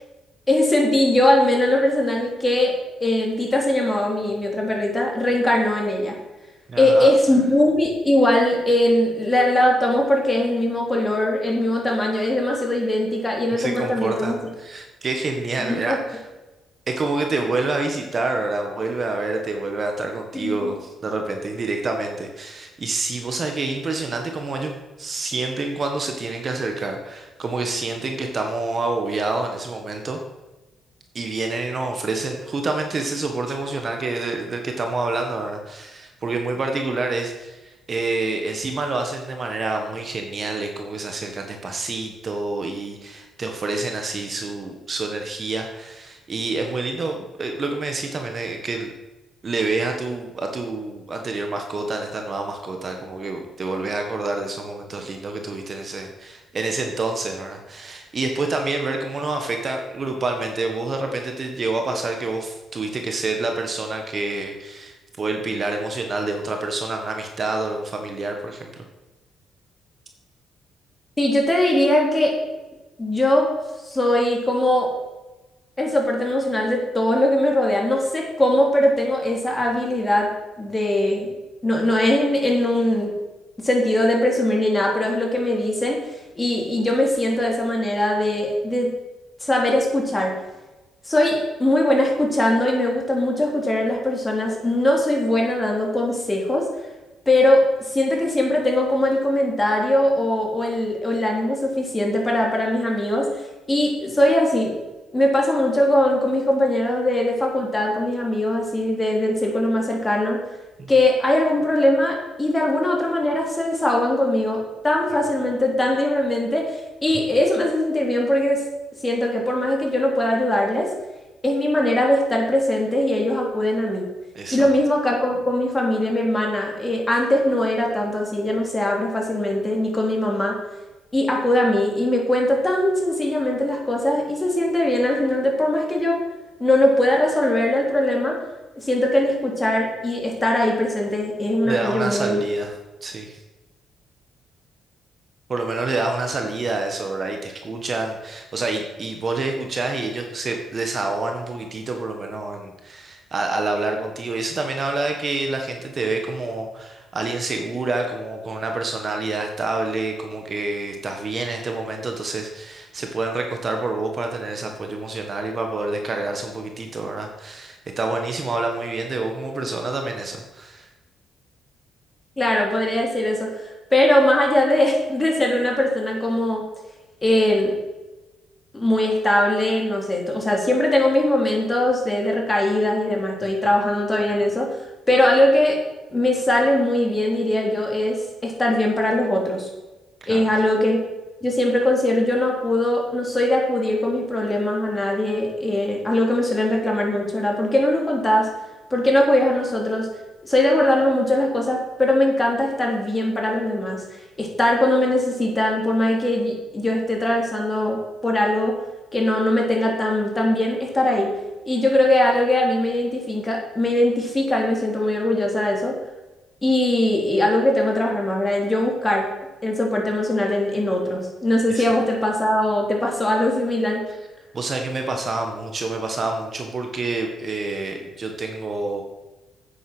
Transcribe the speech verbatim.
eh, sentí yo, al menos en lo personal, que eh, Tita se llamaba mi, mi otra perrita, reencarnó en ella. Eh, Ah, es muy igual, en- la, la adoptamos porque es el mismo color, el mismo tamaño, es demasiado idéntica y en el se comportamiento es comportan. Qué genial, mira. muy... Es como que te vuelve a visitar, ¿verdad? Vuelve a verte, vuelve a estar contigo de repente, indirectamente. Y sí, vos sabés que es impresionante cómo ellos sienten cuando se tienen que acercar. Como que sienten que estamos agobiados en ese momento y vienen y nos ofrecen justamente ese soporte emocional que, del, del que estamos hablando, ¿verdad? Porque muy particular es, eh, encima lo hacen de manera muy genial, es como que se acercan despacito y te ofrecen así su, su energía. Y es muy lindo eh, lo que me decís también, eh, que le ves a tu, a tu anterior mascota, en esta nueva mascota, como que te volvés a acordar de esos momentos lindos que tuviste en ese, en ese entonces, ¿verdad? Y después también ver cómo nos afecta grupalmente. Vos de repente te llegó a pasar que vos tuviste que ser la persona que fue el pilar emocional de otra persona, una amistad o un familiar, por ejemplo. Sí, yo te diría que yo soy como el soporte emocional de todo lo que me rodea. No sé cómo, pero tengo esa habilidad de... No, no es en, en un sentido de presumir ni nada, pero es lo que me dicen y, y yo me siento de esa manera de, de saber escuchar. Soy muy buena escuchando y me gusta mucho escuchar a las personas. No soy buena dando consejos, pero siento que siempre tengo como el comentario o, o el, o el ánimo suficiente para, para mis amigos. Y soy así. Me pasa mucho con, con mis compañeros de, de facultad, con mis amigos así de- del círculo más cercano, que hay algún problema y de alguna u otra manera se desahogan conmigo tan fácilmente, tan libremente. Y eso me hace sentir bien porque s- siento que por más de que yo no pueda ayudarles, es mi manera de estar presentes y ellos acuden a mí. Y lo Exacto. mismo acá con, con mi familia, mi hermana. Eh, antes no era tanto así, ya no se abre fácilmente, ni con mi mamá. Y acude a mí y me cuenta tan sencillamente las cosas y se siente bien al final de por más que yo no lo pueda resolverle el problema, siento que el escuchar y estar ahí presente es un Le das apoyo una muy... salida, sí. Por lo menos le das una salida a eso, ¿verdad? Y te escuchan, o sea, y, y vos les escuchás y ellos se desahogan un poquitito, por lo menos, en- a- al hablar contigo. Y eso también habla de que la gente te ve como alguien segura, como con una personalidad estable, como que estás bien en este momento, entonces se pueden recostar por vos para tener ese apoyo emocional y para poder descargarse un poquitito, ¿verdad? Está buenísimo, habla muy bien de vos como persona también eso. Claro, podría decir eso. Pero más allá de, de ser una persona como eh, muy estable, no sé, o sea, siempre tengo mis momentos de, de recaídas y demás, estoy trabajando todavía en eso, pero algo que me sale muy bien, diría yo, es estar bien para los otros. Es Claro. algo que yo siempre considero, yo no acudo, no soy de acudir con mis problemas a nadie, eh, algo que me suelen reclamar mucho, ¿verdad? ¿Por qué no nos contás? ¿Por qué no acudís a nosotros? Soy de guardarme mucho las cosas, pero me encanta estar bien para los demás, estar cuando me necesitan, por más que yo esté atravesando por algo que no, no me tenga tan, tan bien, estar ahí. Y yo creo que es algo que a mí me identifica, me identifica y me siento muy orgullosa de eso. Y, y algo que tengo que trabajar más, ¿verdad? Yo buscar el soporte emocional en, en otros. No sé si a vos te pasa o te pasó algo similar. Vos sabés que me pasaba mucho, me pasaba mucho porque eh, yo tengo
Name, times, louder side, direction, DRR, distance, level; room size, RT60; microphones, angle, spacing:
voice 1, 0.5-6.2 6.8-14.4 15.6-16.0 20.3-20.7 71.2-72.3 73.0-73.5 73.8-74.9 75.8-80.3 80.6-81.3 81.6-83.1 83.6-86.0 86.4-88.9 89.4-90.3 91.1-96.7 97.3-103.4 103.7-104.7 105.1-110.4 110.9-118.6 119.0-120.9 121.4-124.0 124.5-130.6 131.1-136.2 136.6-138.4 138.8-142.4 172.4-176.6 177.2-177.8 178.7-184.8 185.1-185.8 186.1-189.7 190.3-191.0 191.4-198.5 198.9-200.1 200.4-204.0 204.4-208.8 209.1-211.3 211.7-216.0 216.6-219.3 219.6-224.0, left 1 dB, 20° left, 0 dB, 3.5 m, -21 dB
voice 2, 6.7-7.1 13.6-16.2 16.9-24.7 25.0-30.2 31.1-48.9 49.4-68.7 110.8-110.9 115.1-115.2 124.3-124.7 141.7-142.7 143.0-143.4 145.5-170.9 190.2-190.4 221.7-221.9 224.5-229.0, right 3 dB, 40° right, 4 dB, 1.5 m, -27 dB
9.2 x 8.3 x 6.2 m, 1.1 s
cardioid pair, 90°, 0 cm